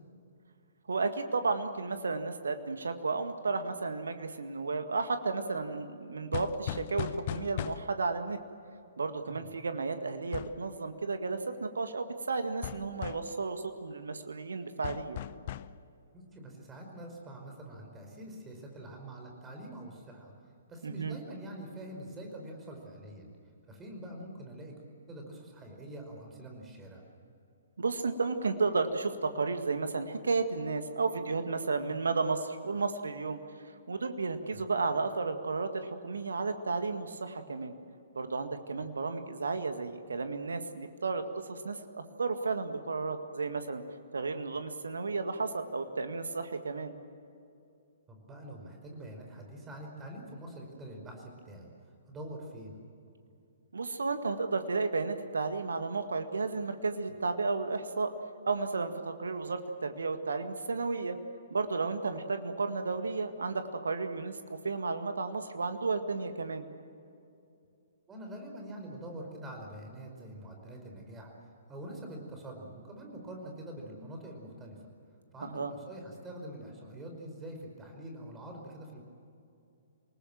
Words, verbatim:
هو أكيد طبعًا ممكن مثلًا الناس تقدّم شكوى أو مقترح مثلًا لمجلس النواب أو حتى مثلًا من بوابة الشكاوي الحكومية الموحدة على النت، برضه كمان في جمعيات أهلية بتنظم كده جلسات نقاش أو بتساعد الناس إن هم يوصّلوا صوتهم للمسؤولين بفعالية. ماشي، بس ساعات باسمع مثلًا عن تأثير السياسات العامة على التعليم أو الصحة، بس مش دايمًا اهم. يعني فاهم إزاي ده بيحصل فعليًا، ففين بقى ممكن ألاقي كده قصص حقيقية أو أمثلة من الشارع؟ بُص، أنت ممكن تقدر تشوف تقارير زي مثلًا حكايات الناس أو فيديوهات مثلًا من مدى مصر والمصري اليوم، ودول بيركّزوا تمام. بقى على أثر القرارات الحكومية على التعليم والصحة كمان. برضه عندك كمان برامج إذاعية زي كلام الناس دي بتعرض قصص ناس اتأثّروا فعلًا بقرارات، زي مثلًا تغيير نظام الثانوية اللي حصل أو التأمين الصحي كمان. طب بقى لو محتاج بيانات حديثة عن التعليم في مصر كده للبحث بتاعي، أدوّر فين؟ بُص، هو أنت هتقدر تلاقي بيانات التعليم على موقع الجهاز المركزي للتعبئة والإحصاء، أو مثلًا في تقرير وزارة التربية والتعليم السنوية. برضه لو أنت محتاج مقارنة دولية، عندك تقارير اليونسكو فيها معلومات عن مصر وعن دول تانية كمان. وأنا غالبًا يعني بادوّر كده على بيانات زي معدلات النجاح أو نسب التسرب، وكمان مقارنة كده بين المناطق المختلفة، فعندك أها. نصايح أستخدم الإحصائيات دي إزاي في التحليل أو العرض كده في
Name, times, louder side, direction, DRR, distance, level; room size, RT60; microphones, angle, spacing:
voice 1, 0.9-8.4 9.0-15.2 20.8-21.2 27.8-33.4 33.9-37.7 38.1-43.8 44.1-46.9 53.7-58.1 58.5-61.2 61.5-66.6 75.4-75.7, right 4 dB, 65° right, 8 dB, 1.9 m, -33 dB
sound 1, 6.3-8.1 10.3-10.6 12.6-13.4 14.8-15.8, left 12 dB, 40° left, 0.6 m, -38 dB
voice 2, 16.1-20.3 20.7-23.3 23.7-24.7 25.1-27.0 34.5-34.7 48.1-51.7 52.1-52.8 68.1-71.3 71.7-74.9 75.3-79.0, right 1 dB, 15° right, 2 dB, 5.2 m, -45 dB
27.5 x 19.5 x 7.6 m, 2.5 s
figure-of-eight pair, 120°, 0 cm